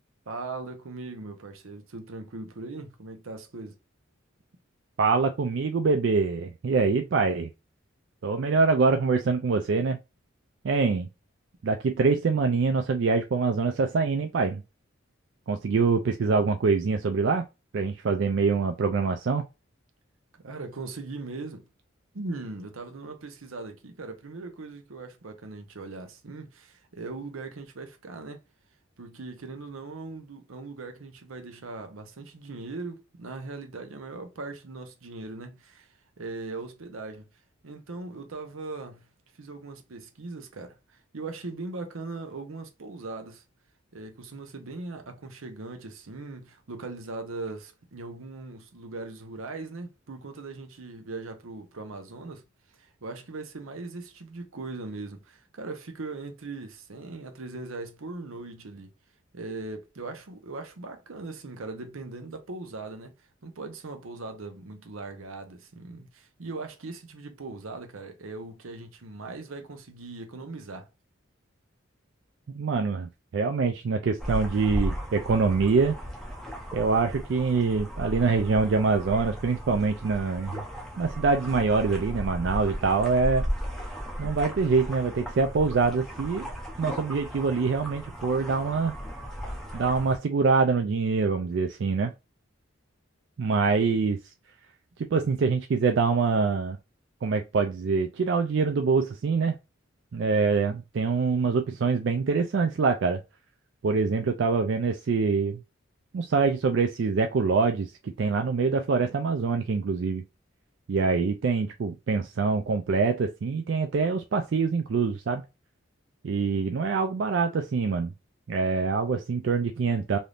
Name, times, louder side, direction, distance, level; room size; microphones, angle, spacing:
voice 1, 0.3-3.8 20.4-21.7 22.1-28.4 29.0-35.9 36.2-37.3 37.6-39.1 39.4-43.4 43.9-52.4 52.8-58.9 59.3-63.1 63.4-70.9, right 3 dB, 85° right, 0.7 m, -39 dB
voice 2, 5.0-7.5 8.2-10.0 10.6-11.1 11.6-14.6 15.5-17.4 17.7-19.4 72.5-76.0 76.7-80.6 81.0-83.4 84.2-86.5 86.8-88.9 89.7-92.1 93.4-94.2 95.0-96.8 97.2-99.5 100.1-103.2 103.8-105.6 106.1-110.2 110.9-115.4 116.2-118.1 118.5-120.2, right 4 dB, 60° right, 0.4 m, -25 dB
sound 1, 74.2-90.2, equal, ahead, 0.5 m, -36 dB
3.4 x 2.7 x 2.4 m
head